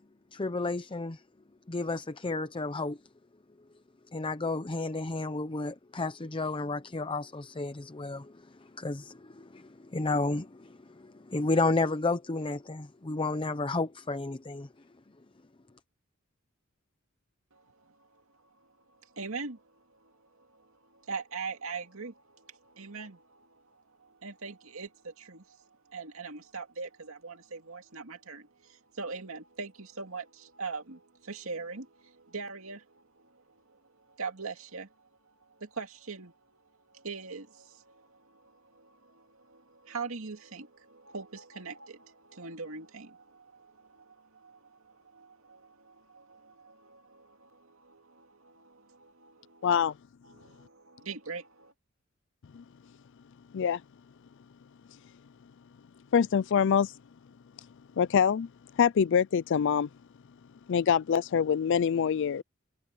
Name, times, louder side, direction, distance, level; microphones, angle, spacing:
voice 1, 0.3-1.2 1.7-3.0 4.1-8.4 8.7-14.7, left 3 dB, 25° left, 0.7 m, -32 dB
voice 2, 17.5-18.2 18.9-35.1 35.4-36.6 36.9-49.7 50.2-51.7, right 4 dB, 80° right, 2.4 m, -43 dB
voice 3, 49.6-49.9 52.5-52.6 53.5-53.8 56.1-56.9 58.0-58.5 58.8-59.9 60.7-62.4, left 7 dB, 65° left, 0.4 m, -25 dB
head